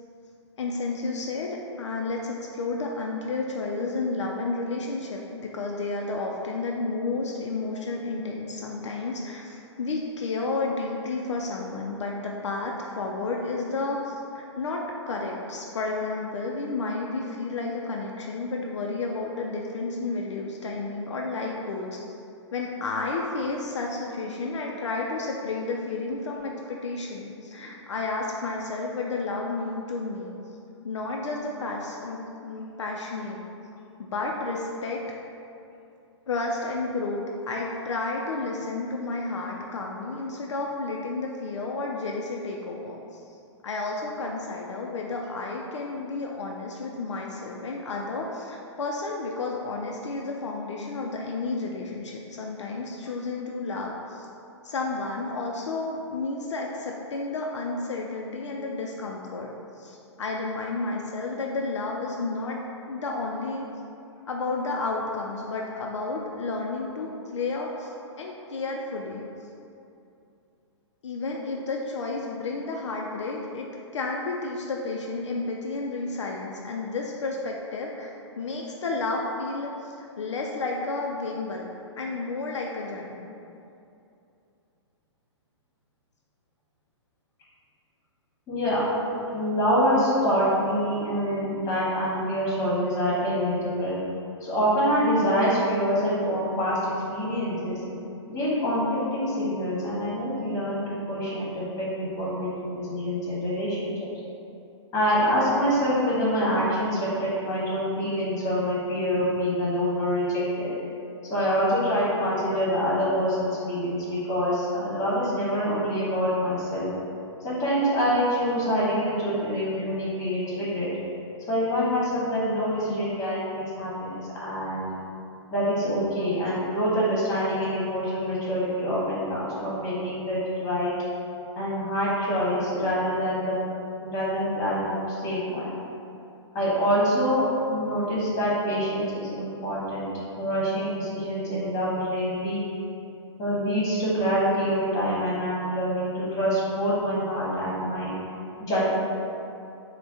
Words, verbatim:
And since you said, uh, let's explore the unclear choices in love and relationship because they are the often the most emotional intense. Sometimes we care deeply for someone, but the path forward is the not correct. For example, we might be feel like a connection, but worry about the difference in values, timing, or life goals. When I face such situation, I try to separate the feeling from expectation. I ask myself what the love mean to me, not just the pass, um, mm, passionate, but respect, trust, and growth. I try to listen to my heart calmly instead of letting the fear or jealousy take over. I also consider whether I can be honest with myself and other person because honesty is the foundation of the any relationship. Sometimes choosing to love someone also means the accepting the uncertainty and the discomfort. I remind myself that the love is not the only about the outcomes but about learning to clear and carefully. Even if the choice bring the heartbreak, it can be teach the patient empathy and resilience. And this perspective makes the love feel less like a gamble and more like a journey. Yeah, love has taught me uh, that unclear choices are inevitable. So often our desires, fears, and pa- past experiences create conflicting signals, and I have learned to push and reflect before making decisions in relationships. I'll ask myself whether my actions reflect my true feelings or my fear of being alone or rejected. So I also try to consider the other person's feelings because uh, love is never only about myself. Sometimes I choose hiding the truth even if it creates regret. So I remind myself that no decision guarantees happiness and that is okay. And growth, understanding, and emotional maturity often comes from making the right and hard choice rather than the rather than the safe one. I also notice that patience is important. Rushing decisions in love rarely uh, leads to clarity over time, and I'm learning to trust both my heart and my judgment.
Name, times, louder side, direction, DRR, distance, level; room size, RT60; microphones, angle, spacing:
voice 1, 0.6-1.5 1.8-22.2 22.5-30.3 30.8-33.4 34.0-35.0 36.3-54.3 54.6-62.6 62.9-63.7 64.3-69.5 71.0-73.7 73.9-78.1 78.4-83.4, left 3 dB, 75° left, -1 dB, 0.4 m, -31 dB
voice 2, 88.5-88.8 89.3-93.9 94.4-97.8 98.3-104.1 104.9-110.7 111.3-116.9 117.4-120.9 121.5-124.1 124.4-124.9 125.5-130.9 131.5-133.5 134.0-135.7 136.5-140.1 140.4-142.6 143.4-148.1 148.6-148.9, equal, 20° left, -8 dB, 1.4 m, -26 dB
5.3 x 2.2 x 2.8 m, 2.7 s
figure-of-eight pair, 120°, 15 cm